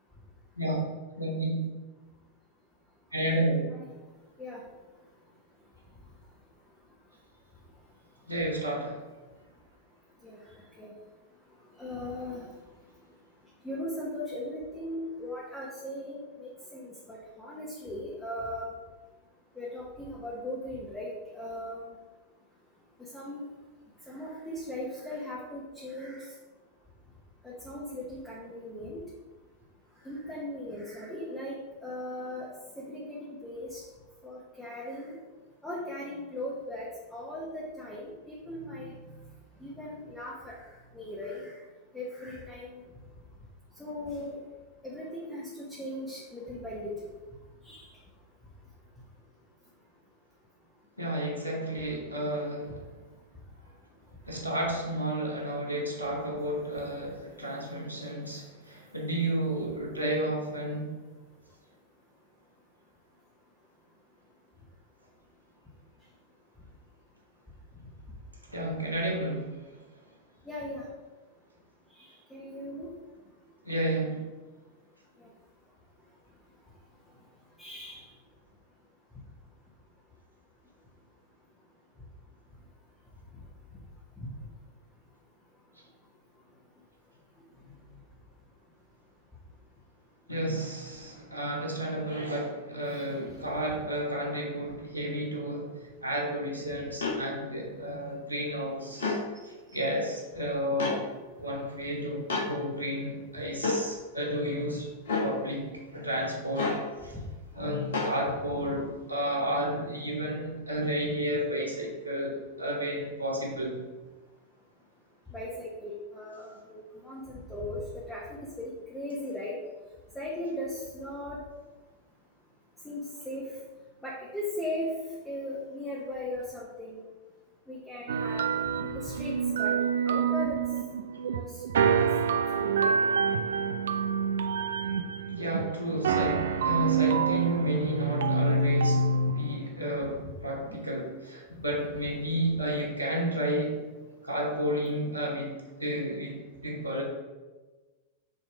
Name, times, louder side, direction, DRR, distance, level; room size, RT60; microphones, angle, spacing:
voice 1, 1.1-1.7 3.1-3.7 8.3-9.0 51.0-52.8 54.3-60.9 68.5-69.5 73.6-74.2 90.3-95.7 96.0-99.2 99.5-101.1 101.4-104.9 105.2-106.7 107.0-107.2 107.5-113.8 135.3-143.8 144.2-147.0, right 1 dB, 90° left, -1 dB, 1.2 m, -31 dB
voice 2, 11.8-12.5 13.6-18.7 19.6-21.8 23.1-23.4 24.1-26.3 27.4-29.0 30.0-31.6 31.8-32.5 32.8-33.8 34.2-35.2 35.6-38.9 39.6-40.6 40.9-41.5 41.9-42.8 43.8-44.4 44.8-47.1 47.6-47.9 70.5-70.8 72.0-72.1 72.3-72.9 77.6-78.0 92.9-93.1 107.1-107.2 115.3-119.6 120.1-121.4 122.8-123.4 124.0-124.9 125.2-127.0 127.7-128.5 128.8-129.7 130.0-130.6 131.3-131.6 132.0-133.0 140.7-140.8, left 1 dB, 10° left, -6 dB, 1.2 m, -38 dB
sound 1, 97.0-97.2 98.9-99.2 100.8-101.0 102.3-102.5 103.6-103.8 105.1-105.3 106.6-106.8 107.9-108.1, left 3 dB, 65° left, 1.1 m, -28 dB
sound 2, 128.1-139.6, right 5 dB, 65° right, 0.3 m, -27 dB
6.5 x 3.1 x 4.8 m, 1.2 s
figure-of-eight pair, 90°, 0 cm